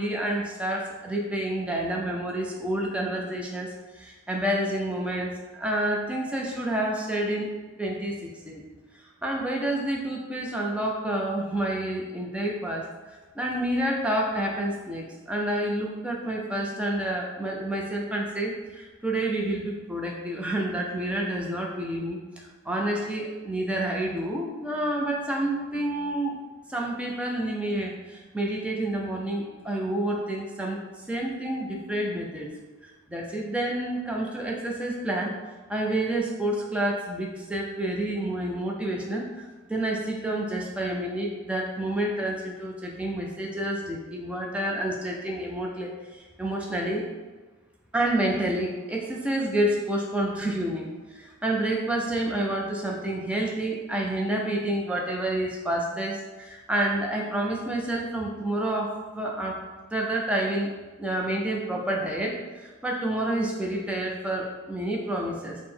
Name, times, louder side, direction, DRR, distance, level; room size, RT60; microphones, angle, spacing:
voice 1, 0.0-7.5 7.8-8.6 9.2-26.4 26.7-32.5 32.8-35.3 35.7-47.0 47.9-59.6 59.9-60.7 61.0-65.6, right 1 dB, 5° right, -1 dB, 0.4 m, -29 dB
3.7 x 2.1 x 4.3 m, 1.3 s
head